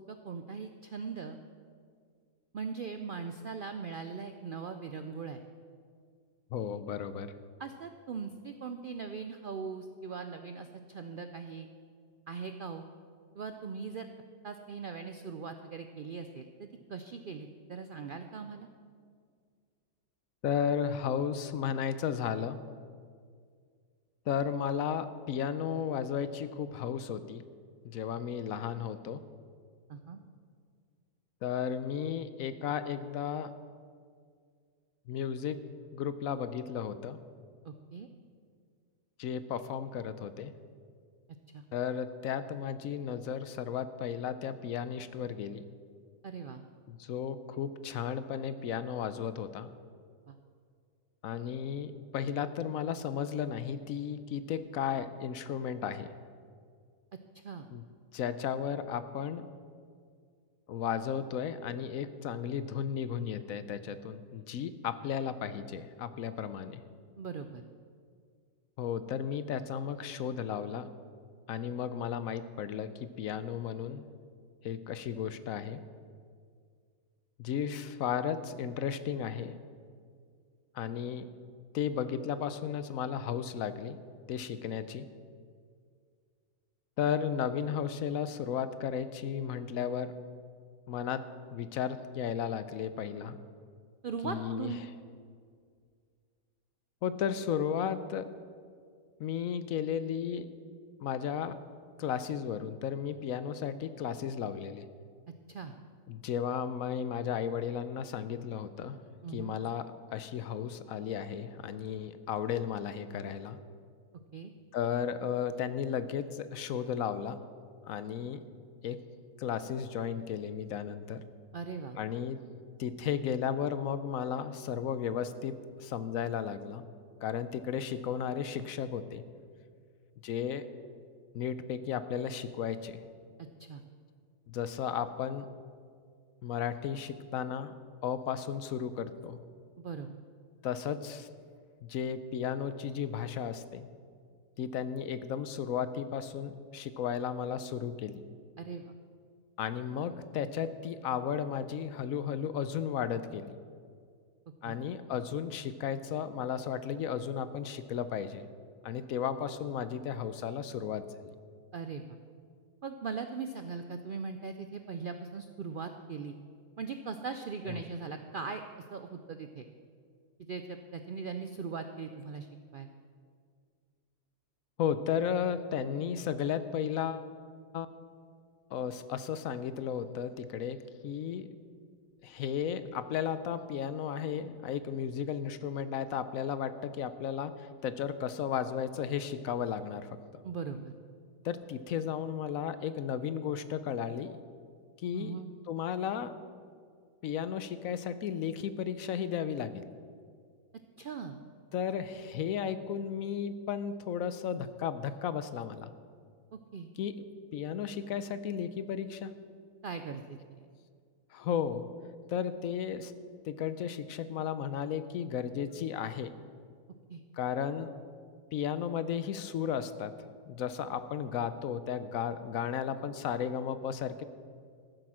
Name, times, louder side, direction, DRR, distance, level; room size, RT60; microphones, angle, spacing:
voice 1, 0.1-1.4 2.5-5.4 7.6-11.7 12.3-12.9 13.4-14.1 14.4-18.7 29.9-30.2 37.6-38.1 41.5-41.6 46.2-46.6 50.3-50.4 57.3-57.7 67.2-67.6 94.0-94.8 105.5-105.8 109.2-109.6 114.3-114.5 121.5-122.0 133.4-133.8 139.8-140.1 148.6-148.9 154.6-154.8 161.7-162.0 162.8-166.3 166.8-168.6 168.9-169.7 170.4-172.9 190.4-190.9 195.1-195.5 201.0-201.4 206.5-206.9 209.8-210.7 217.1-217.2, right 5 dB, 70° right, 7 dB, 0.5 m, -40 dB
voice 2, 6.5-7.3 20.4-22.6 24.3-27.4 27.8-29.2 31.4-33.5 35.1-35.6 35.9-37.2 39.2-40.5 41.7-45.6 46.9-49.7 51.2-56.1 57.7-57.8 58.1-59.4 60.7-66.8 68.8-70.9 71.5-74.1 74.6-75.8 77.4-79.6 80.7-81.3 81.7-84.0 84.3-85.1 87.0-90.1 90.9-91.3 91.5-93.4 94.2-94.7 97.0-98.3 99.2-100.5 101.0-101.6 102.0-104.9 106.1-109.0 109.3-113.6 114.7-117.4 117.9-118.4 118.8-119.0 119.4-121.2 121.9-122.4 122.8-126.8 127.2-129.2 130.2-130.7 131.3-133.0 134.5-135.5 136.4-137.7 138.0-139.4 140.6-141.3 141.8-143.8 144.6-148.2 149.6-153.6 154.6-158.4 158.8-161.0 167.7-167.8 174.8-177.3 177.7-177.9 178.7-181.5 182.2-190.2 191.4-194.3 195.0-196.3 197.2-199.9 201.7-205.9 207.0-207.2 207.5-209.3 211.3-211.9 212.3-213.1 213.5-216.3 217.3-217.9 218.5-220.1 220.5-224.2, left 8 dB, 75° left, 13 dB, 1.0 m, -34 dB
14.5 x 7.8 x 6.2 m, 2.1 s
omnidirectional pair, 1.5 m